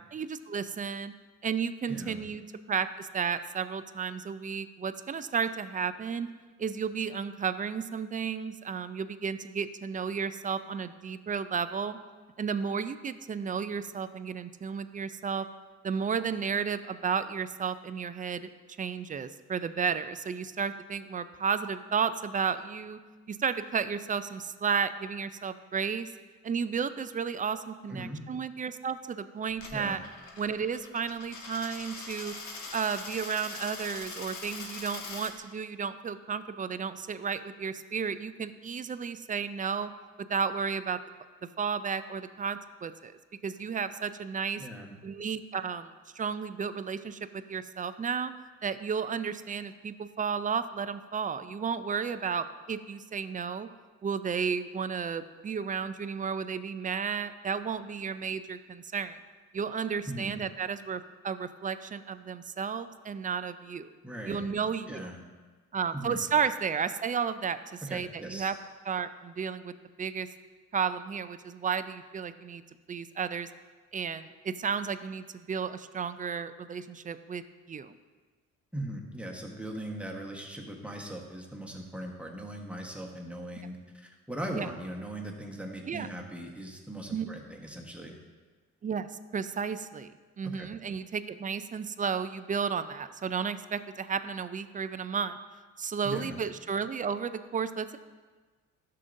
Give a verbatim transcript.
And you just listen and you Yeah. continue to practice that several times a week, what's gonna start to happen is you'll be uncovering some things, um, you'll begin to get to know yourself on a deeper level, and the more you get to know yourself and get in tune with yourself, the more the narrative about yourself in your head changes for the better. So you start to think more positive thoughts about you, you start to cut yourself some slack, giving yourself grace, and you build this really awesome connection Mhm. with yourself to the point that Yeah. when it is finally time to, uh, be around others or things you don't want to do, you don't feel comfortable, they don't sit right with your spirit, you can easily say no without worry about the the fallback or the consequences because you have such a nice, Yeah. unique, um, strongly built relationship with yourself now that you'll understand if people fall off, let them fall. You won't worry about if you say no, will they wanna be around you anymore? Will they be mad? That won't be your major concern. You'll understand that Mhm. that is ref a reflection of themselves and not of you. You'll Right. know you. Yeah. Um, so it Mhm. starts there. I say all of that to say Okay. that you have Yes. to start from dealing with the biggest problem here, which is why do you feel like you need to please others? And it sounds like you need to build a stronger relationship with you. Mhm. Yeah, so building that relationship with myself is the most important part. Knowing myself and Yeah. knowing what I Yeah. want, you know, knowing the things that make me Yeah. happy is the most Mhm. important thing, essentially. Yes, precisely. Okay. Mhm, and you take it nice and slow, you build on that, so don't expect it to happen in a week or even a month. Slowly Yeah. but surely over the course let's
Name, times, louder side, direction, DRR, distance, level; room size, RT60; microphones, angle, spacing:
voice 1, 0.1-1.1 1.4-6.3 6.6-12.0 12.4-15.5 15.8-18.5 18.8-23.0 23.3-26.1 26.4-30.0 30.4-32.3 32.7-39.9 40.3-41.0 41.6-43.1 43.4-44.6 45.0-48.3 48.6-53.7 54.0-59.2 59.5-63.9 64.3-65.1 65.7-68.6 68.8-70.3 70.7-72.6 72.9-73.5 73.9-77.4 77.7-77.9 84.6-84.7 85.9-86.1 87.1-87.3 88.8-89.1 89.3-90.1 90.4-95.4 95.8-98.0, right 6 dB, 25° right, 12 dB, 0.4 m, -33 dB
voice 2, 1.9-2.2 27.9-28.2 29.7-30.0 44.6-45.0 60.1-60.3 64.0-64.5 64.9-65.2 65.9-66.2 67.8-68.5 78.7-88.1 90.4-90.7 96.0-96.4, right 1 dB, 5° right, 0 dB, 1.2 m, -39 dB
Coin (dropping), 29.5-35.3, left 3 dB, 70° left, 1.2 m, -42 dB
12.0 x 6.7 x 2.6 m, 1.4 s
cardioid pair, 90°, 30 cm